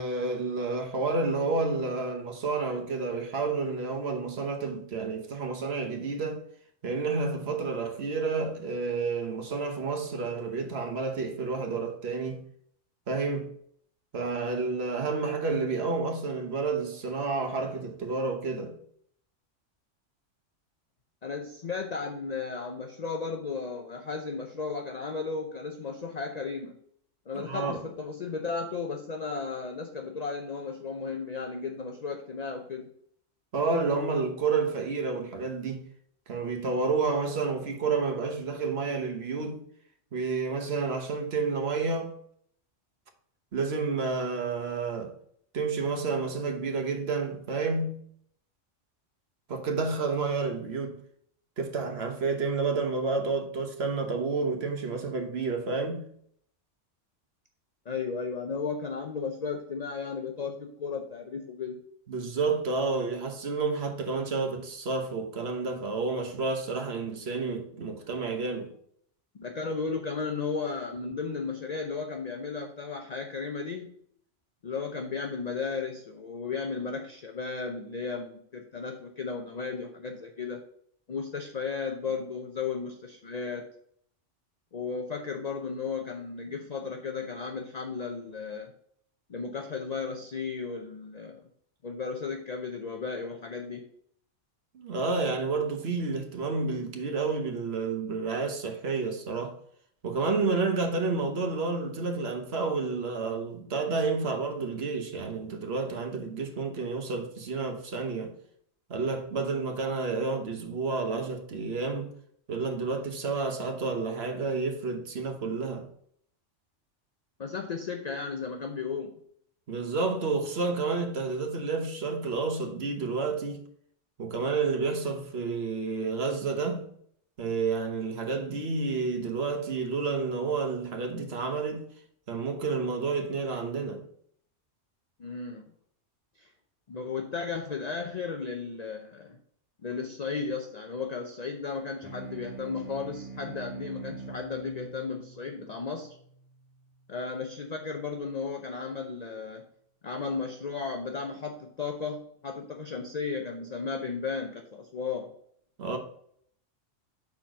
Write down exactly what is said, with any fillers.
الحوار اللي هو المصانع وكده، بيحاولوا إن هما المصانع تبت يعني يفتحوا مصانع جديدة، لأن إحنا في الفترة الأخيرة آه، المصانع في مصر أغلبيتها عمالة تقفل واحد ورا التاني، فاهم؟ فأهم حاجة اللي بيقوم أصلا البلد الصناعة وحركة التجارة وكده. انا سمعت عن عن مشروع برضو حازم، مشروع كان عمله كان اسمه مشروع حياة كريمة. انا ما دخلتش في اه. التفاصيل بتاعته، بس انا الناس كانت بتقول عليه ان هو مشروع مهم يعني جدا، مشروع اجتماعي وكده. اه، اللي هم القرى الفقيرة والحاجات دي كانوا بيطوروها مثلا، وفي قرى ما يبقاش داخل مية للبيوت، بي- مثلا عشان تملى مية لازم آه، تمشي مثلا مسافة كبيرة جدا، فاهم؟ فتدخل مية للبيوت، تفتح الحنفية تملى، بدل ما بقى تقعد تستنى طابور وتمشي مسافة كبيرة، فاهم؟ ايوه ايوه، يعني هو كان عامله مشروع اجتماعي يعني بيطور فيه الكوره بتاع الريف وكده. بالظبط، اه، يحسن لهم حتى كمان شبكة الصرف والكلام ده، فهو مشروع الصراحة إنساني ومجتمعي جامد. ده كانوا بيقولوا كمان ان هو من ضمن المشاريع اللي هو كان بيعملها في تبع حياة كريمة دي، اللي هو كان بيعمل مدارس وبيعمل مراكز شباب اللي هي ترتانات وكده ونوادي وحاجات زي كده، ومستشفيات برضه زود مستشفيات. وفاكر برضه ان هو كان جه في فترة كده كان عامل حملة ل- لمكافحة فيروس سي وال- والفيروسات الكبد الوبائي والحاجات دي. اه، يعني برضو في الاهتمام بالكبير قوي بال- بالرعاية الصحية الصراحة. وكمان بنرجع تاني الموضوع اللي هو قلت لك الأنفاق وال بتاع ده ينفع برضو الجيش. يعني انت دلوقتي عندك الجيش ممكن يوصل في سينا في ثانية. قال لك بدل ما كان هيقعد أسبوع ولا عشر أيام، يقول لك دلوقتي في سبع ساعات ولا حاجة يفرد سينا كلها. مسافة السكة يعني زي ما كان بيقول. بالظبط، وخصوصا كمان التهديدات اللي هي في الشرق الأوسط دي دلوقتي، وكمان اللي بيحصل في غزة ده. آه، يعني الحاجات دي دلوقتي لولا إن هو الحاجات دي اتعملت كان ممكن الموضوع يتنقل عندنا. مم. واتجه في الآخر لل للصعيد يا اسطى. يعني هو كان الصعيد ده ما كانش حد بيهتم خالص، حد قبليه ما كانش في حد قبليه بيهتم بالصعيد بتاع مصر. آه، انا ش- فاكر برضو ان هو كان عمل آه، عمل مشروع بتاع محطة طاقة محطة طاقة شمسية كان مسميها بنبان، كانت في أسوان. اه.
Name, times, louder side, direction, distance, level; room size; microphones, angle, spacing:
voice 1, 0.0-6.4 6.8-12.4 13.1-13.5 14.1-18.8 27.3-27.8 33.5-35.8 36.3-39.6 40.1-42.1 43.5-45.1 45.5-48.0 49.5-51.0 51.6-56.1 62.1-68.7 94.7-99.5 100.0-108.3 108.9-112.1 112.5-115.9 119.7-123.6 124.2-126.9 127.4-131.9 132.3-134.0 155.8-156.0, right 4 dB, 60° right, 1.2 m, -30 dB
voice 2, 21.2-26.7 27.3-32.9 57.9-61.8 69.4-73.9 74.6-80.6 81.1-83.6 84.7-88.7 89.3-91.4 91.8-93.9 117.4-119.1 135.2-135.6 136.4-136.5 136.9-139.4 139.8-146.2 147.1-149.6 150.0-155.3, left 5 dB, 45° left, 0.6 m, -34 dB
sound 1, 142.0-146.9, right 4 dB, 10° right, 1.2 m, -44 dB
6.0 x 4.3 x 6.1 m
omnidirectional pair, 1.3 m